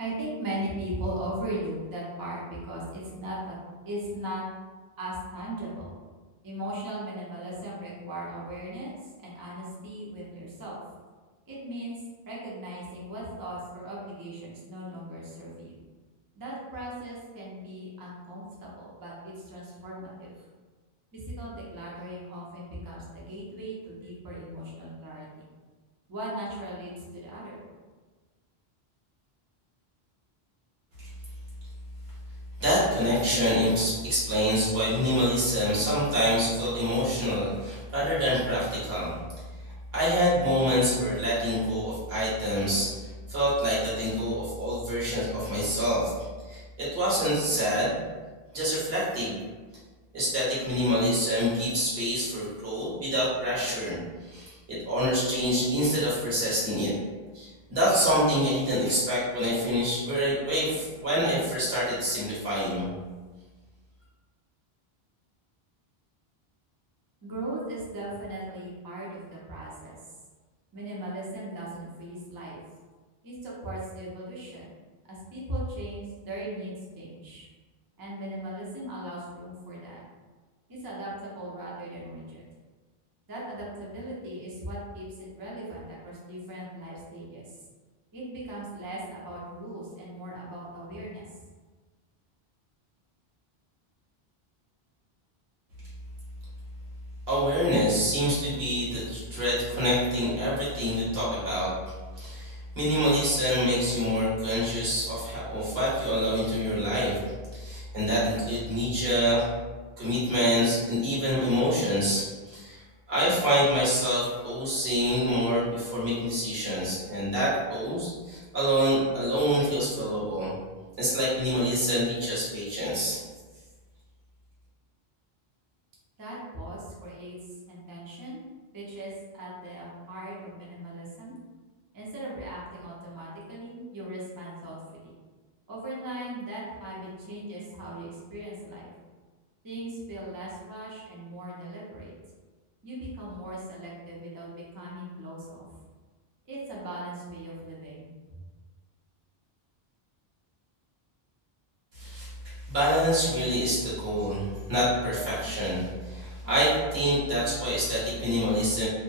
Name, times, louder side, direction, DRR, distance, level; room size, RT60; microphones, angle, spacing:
voice 1, 0.0-2.4 2.7-3.5 3.9-4.4 5.0-5.9 6.4-8.9 9.2-10.7 11.5-12.0 12.3-15.8 16.4-20.3 21.1-25.2 26.1-27.6 67.2-70.0 70.7-72.6 73.2-74.7 75.1-77.5 78.0-80.0 80.7-82.4 83.3-87.5 88.1-91.2 126.2-127.4 127.7-128.4 128.7-131.4 131.9-134.8 135.0-135.1 135.7-138.9 139.6-142.1 142.8-145.7 146.5-148.1, right 1 dB, 30° right, -5 dB, 0.4 m, -38 dB
voice 2, 32.6-39.2 39.9-48.0 48.5-49.4 50.1-54.0 54.3-56.9 57.3-62.9 97.3-101.7 102.1-109.4 110.0-112.8 113.1-120.5 121.0-123.2 151.9-158.9, equal, 75° right, -9 dB, 1.3 m, -26 dB
2.6 x 2.4 x 2.3 m, 1.3 s
omnidirectional pair, 1.0 m